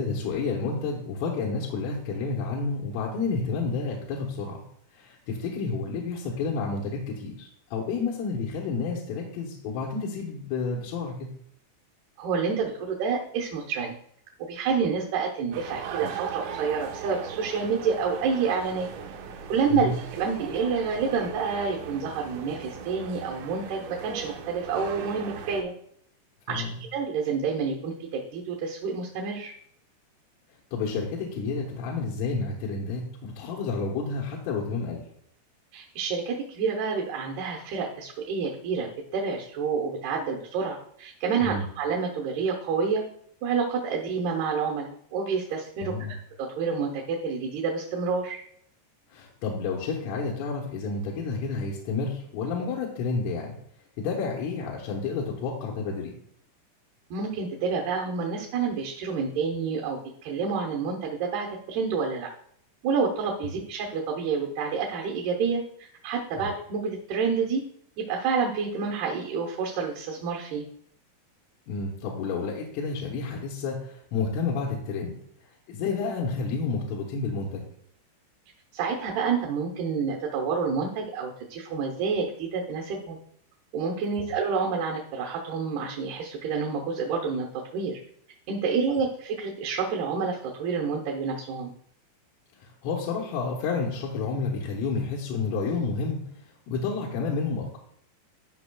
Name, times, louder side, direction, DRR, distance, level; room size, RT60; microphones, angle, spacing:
voice 1, 0.0-4.6 4.9-11.3 19.7-19.9 26.5-26.8 30.7-35.0 41.4-41.7 45.8-46.1 49.1-53.6 54.0-56.1 66.4-66.5 71.7-75.2 75.7-77.6 92.6-96.2 96.7-97.8, left 4 dB, 85° left, -2 dB, 3.6 m, -30 dB
voice 2, 12.2-14.0 14.5-18.9 19.5-25.7 26.5-29.5 35.7-43.0 43.4-48.4 57.1-62.3 62.8-65.6 66.0-67.6 68.0-70.7 78.7-83.2 83.7-87.5 87.7-88.0 88.5-91.7, right 5 dB, 75° right, -1 dB, 2.4 m, -28 dB
sound 1, 15.5-25.6, right 7 dB, 90° right, 3.6 m, -38 dB
14.5 x 5.3 x 2.3 m, 0.67 s
omnidirectional pair, 5.6 m